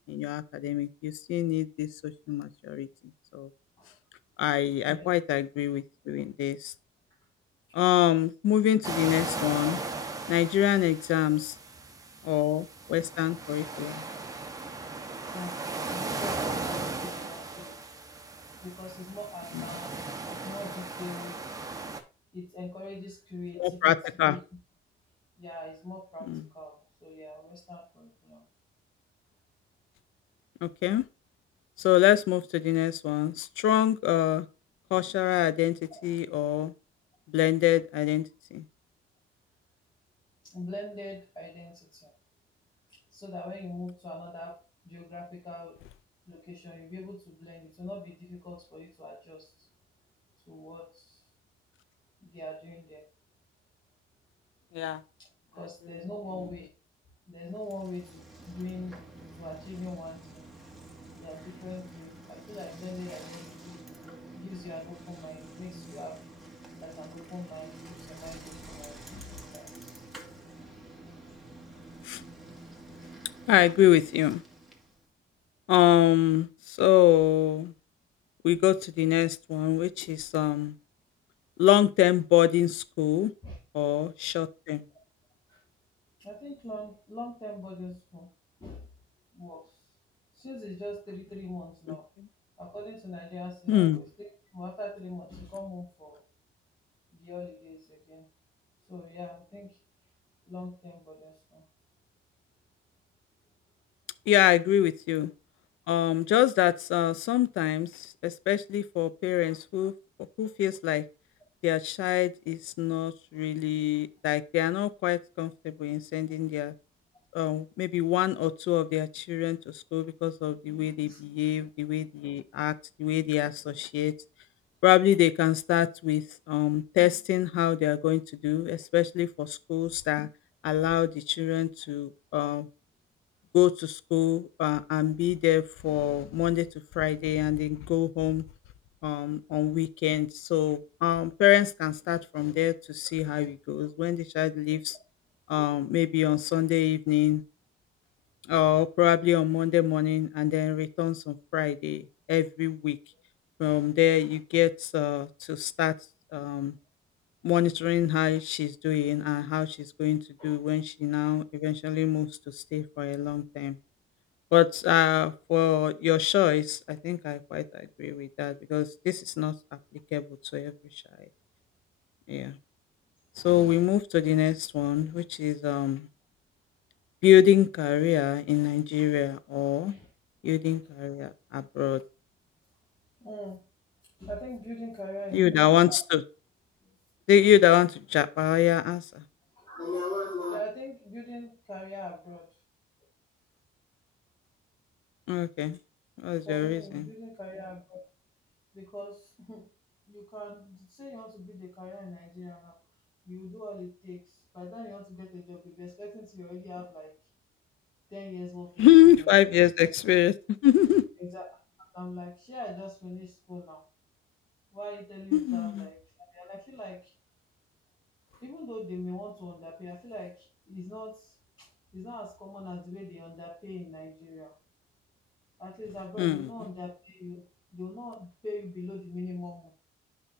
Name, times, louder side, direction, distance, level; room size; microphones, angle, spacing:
voice 1, 0.0-2.9 3.3-3.5 4.4-6.7 7.7-9.8 10.3-11.5 12.2-14.0 19.5-19.6 23.6-24.4 26.3-26.4 30.6-31.1 31.8-34.5 34.9-35.8 36.0-36.7 37.3-38.6 54.7-55.0 72.0-72.2 73.5-74.4 75.7-77.7 78.4-80.7 81.6-83.3 83.7-84.8 91.9-92.0 93.7-94.0 104.3-105.3 105.9-109.9 110.4-111.0 111.6-116.7 117.3-124.1 124.8-130.3 130.6-132.7 133.5-136.7 136.9-138.4 139.0-145.0 145.5-147.4 148.5-152.0 152.3-153.0 153.6-155.9 156.3-156.7 157.4-163.8 164.5-169.6 170.1-170.2 170.5-171.0 172.3-172.6 173.4-176.1 177.2-179.9 180.4-182.0 185.3-186.2 187.3-189.2 195.3-195.8 196.2-197.0 208.8-210.3 210.6-211.1 215.3-215.8 226.2-226.5, left 13 dB, 85° left, 0.5 m, -25 dB
sound 1, 8.8-22.0, right 3 dB, 15° right, 1.1 m, -37 dB
voice 2, 15.2-15.6 15.9-17.8 18.6-21.6 22.3-24.0 24.2-24.4 25.4-28.5 35.9-36.0 40.4-42.1 42.9-45.8 46.3-49.7 50.5-51.2 52.2-53.0 55.2-56.7 57.3-59.0 59.4-60.4 61.1-63.8 64.3-66.3 66.8-69.9 83.4-83.6 85.5-85.6 86.2-88.3 88.6-88.9 89.3-89.9 90.3-92.1 92.6-96.2 97.2-98.3 98.9-99.8 100.5-101.6 121.1-121.2 160.4-160.5 179.9-180.1 183.2-183.6 184.2-185.6 185.8-186.0 186.8-187.0 189.6-192.6 196.2-198.0 198.7-199.7 200.1-202.8 203.3-207.1 208.1-208.9 209.1-209.5 211.2-211.6 211.9-213.8 214.7-216.0 216.3-217.1 218.3-224.5 225.6-227.4 227.7-229.7, left 2 dB, 20° left, 1.9 m, -42 dB
Bicycle, 57.5-75.0, right 2 dB, ahead, 1.9 m, -48 dB
8.9 x 5.5 x 2.7 m
cardioid pair, 90°, 20 cm